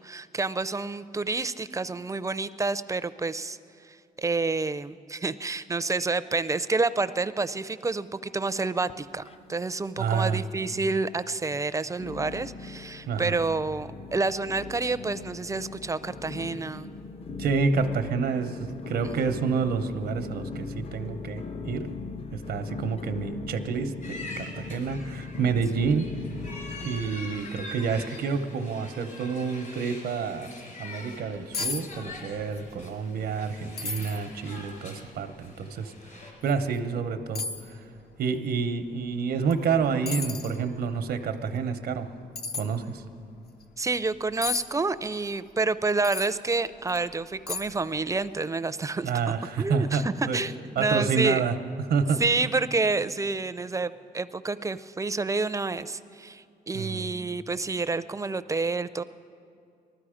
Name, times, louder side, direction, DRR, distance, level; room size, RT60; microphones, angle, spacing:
voice 1, 0.0-3.6 3.8-9.2 9.5-16.9 19.0-19.2 25.9-26.0 34.1-34.2 43.8-51.5 52.2-59.0, right 3 dB, 20° right, 14 dB, 0.4 m, -29 dB
sound 1, 8.8-9.8 10.0-10.7 11.2-11.3 12.0-27.2, left 4 dB, 35° left, 0.5 m, -40 dB
voice 2, 10.0-10.4 13.1-13.4 17.4-21.9 22.3-26.1 26.8-30.5 30.8-37.8 38.2-42.1 42.5-43.0 49.0-50.4 50.8-51.5 51.9-52.2 56.7-57.1, right 5 dB, 90° right, 8 dB, 0.8 m, -28 dB
sound 2, 24.0-36.3, left 2 dB, 55° left, 4.0 m, -44 dB
sound 3, 31.2-31.3 31.5-31.8 32.1-32.7 33.0-33.1 33.8-34.2 34.8-34.9 36.4-36.6 37.3-37.6 39.5-39.7 40.1-40.6 42.3-42.6 44.4-44.6 46.0-46.3 46.9-47.0 47.5-47.9 48.2-48.3, left 5 dB, 75° left, 1.1 m, -32 dB
20.0 x 13.5 x 5.0 m, 2.4 s
cardioid pair, 95°, 16 cm